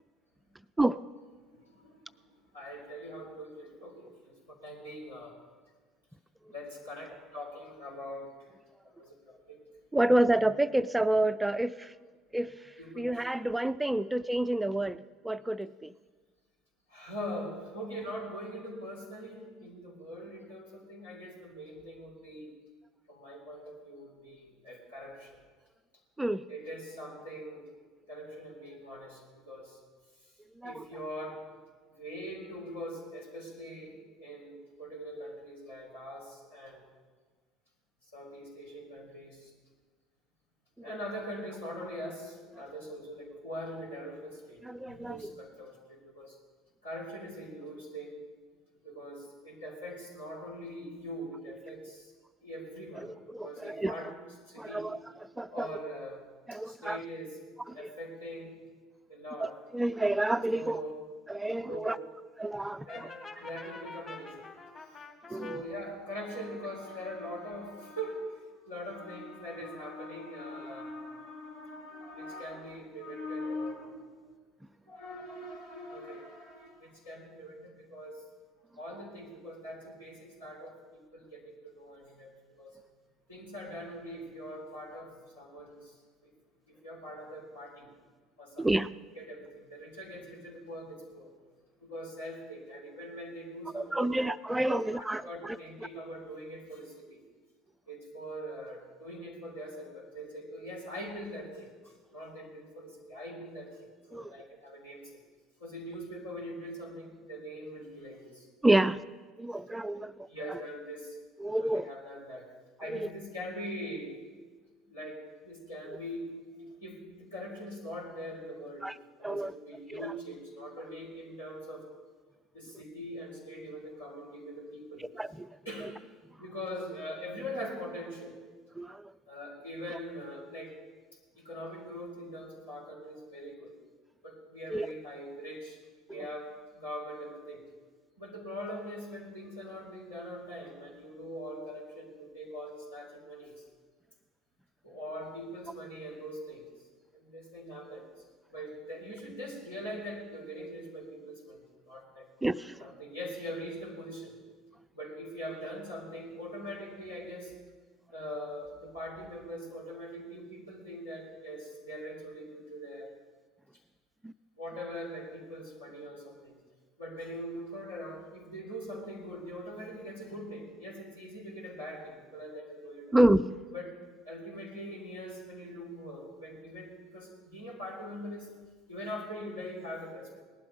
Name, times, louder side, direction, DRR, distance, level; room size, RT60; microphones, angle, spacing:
voice 1, 1.4-5.4 6.5-8.5 8.8-9.6 12.8-13.1 16.9-22.5 23.1-25.4 26.5-27.7 28.1-29.8 30.2-30.3 30.6-31.4 31.9-36.9 38.0-39.5 40.8-46.4 46.8-48.2 48.8-52.1 52.4-53.1 53.4-54.2 54.5-54.9 55.5-56.2 56.5-57.4 57.7-58.5 59.1-59.5 60.5-60.9 61.6-62.1 62.9-63.1 63.4-64.5 64.8-74.1 74.9-78.3 78.8-82.8 83.3-86.3 86.7-87.9 88.4-88.7 89.2-91.3 91.8-94.1 94.7-97.2 97.9-105.2 105.6-108.5 109.9-110.0 110.3-111.2 111.8-112.5 112.8-114.3 114.9-116.3 116.6-118.9 119.2-121.9 122.5-125.1 125.7-125.9 126.4-128.4 129.3-130.7 131.4-133.8 134.2-135.8 136.1-137.6 138.2-143.6 144.8-146.7 147.1-148.2 148.5-152.3 152.8-154.4 154.9-157.5 158.1-163.1 164.6-166.5 167.0-173.2 173.7-174.0 174.2-178.5 178.9-180.4, equal, 80° left, -3 dB, 3.8 m, -42 dB
voice 2, 9.9-11.9 12.3-15.9 26.2-26.5 30.6-30.8 44.6-45.2 53.0-54.0 54.6-55.0 55.4-55.7 56.5-57.0 57.7-57.9 59.4-60.8 61.3-62.0 62.4-63.1 65.3-65.6 88.6-88.9 93.7-95.6 104.1-104.3 108.6-109.0 109.4-110.1 110.5-110.6 111.4-111.9 112.9-113.1 115.9-116.0 118.8-118.9 119.2-119.5 119.9-120.1 125.0-125.5 128.8-129.1 129.9-130.0 134.7-134.9 152.4-152.9 164.2-164.3 173.1-173.5, right 1 dB, 10° right, 14 dB, 0.4 m, -29 dB
Brass instrument, 62.9-65.6, left 3 dB, 35° left, 2.7 m, -46 dB
19.0 x 12.0 x 5.3 m, 1.5 s
figure-of-eight pair, 65°, 0 cm